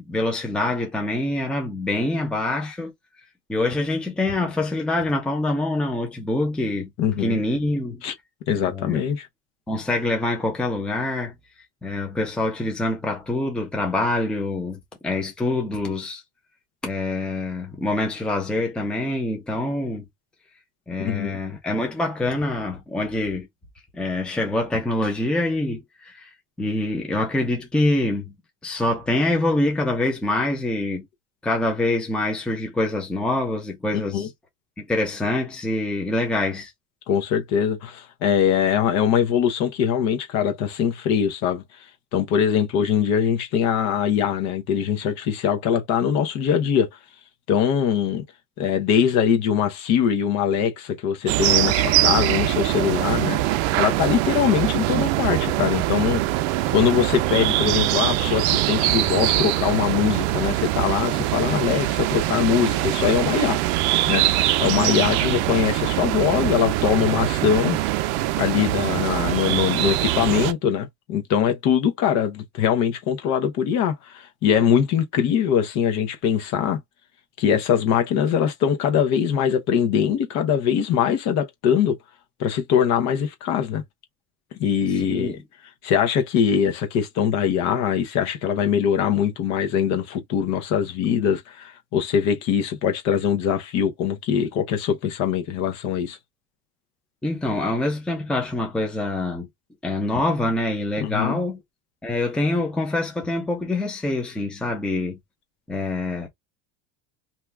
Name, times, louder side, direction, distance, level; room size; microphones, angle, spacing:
voice 1, 0.0-2.9 3.5-6.9 7.2-8.0 8.5-9.0 9.7-11.3 11.8-16.2 16.8-20.1 20.9-23.5 23.9-26.3 26.6-28.3 28.6-31.1 31.4-34.3 34.8-36.7 64.7-65.5 84.9-85.4 97.2-99.5 99.8-101.6 102.0-105.2 105.7-106.3, left 2 dB, 5° left, 0.5 m, -25 dB
voice 2, 7.0-7.4 8.0-8.1 8.5-9.3 21.0-21.4 34.1-34.3 37.1-41.6 42.1-46.9 47.5-48.2 48.6-56.2 56.7-63.6 64.1-67.8 68.4-76.8 77.4-82.0 82.4-83.8 84.6-85.4 85.8-96.2 101.0-101.4, left 8 dB, 50° left, 0.8 m, -22 dB
sound 1, 51.3-70.5, right 15 dB, 75° right, 0.5 m, -23 dB
2.8 x 2.3 x 3.3 m
cardioid pair, 155°, 34 cm